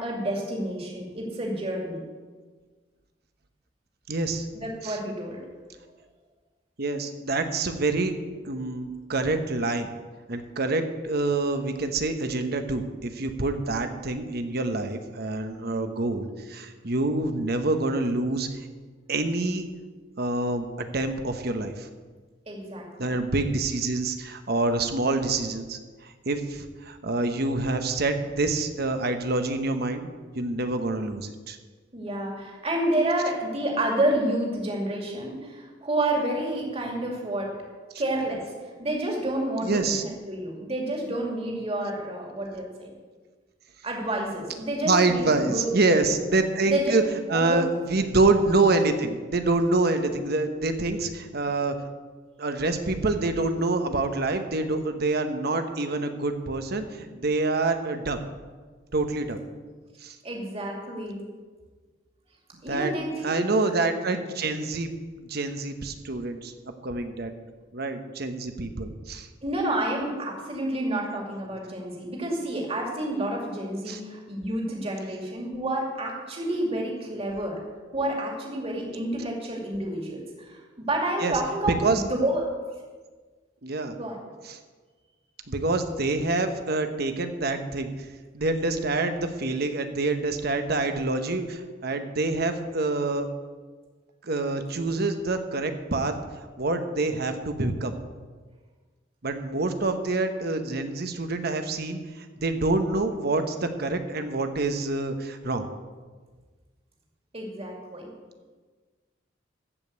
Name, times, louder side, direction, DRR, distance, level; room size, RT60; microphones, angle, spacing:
voice 1, 0.0-2.0 4.5-5.4 22.5-23.2 31.9-37.5 38.0-38.4 38.8-40.0 40.3-42.9 43.8-45.8 46.6-46.9 47.3-47.6 60.2-61.2 62.6-63.6 69.4-77.6 77.9-82.5 83.9-84.2 107.3-108.1, right 1 dB, 30° right, -1 dB, 2.4 m, -29 dB
voice 2, 4.1-4.5 4.8-5.0 6.8-8.1 8.4-9.9 10.3-18.6 19.1-19.7 20.2-20.6 20.9-21.9 23.0-30.1 30.3-31.6 39.6-40.0 44.8-47.0 47.3-51.7 52.4-58.2 58.9-59.4 60.0-60.1 62.7-62.9 63.2-64.9 65.2-66.5 66.8-67.3 67.7-69.3 73.9-74.0 81.2-81.3 81.8-82.0 83.6-83.9 84.4-84.6 85.5-87.9 88.3-93.3 94.2-96.1 96.6-98.0 99.2-102.0 102.4-105.7, right 2 dB, 55° right, 7 dB, 1.1 m, -26 dB
14.5 x 5.3 x 8.2 m, 1.4 s
head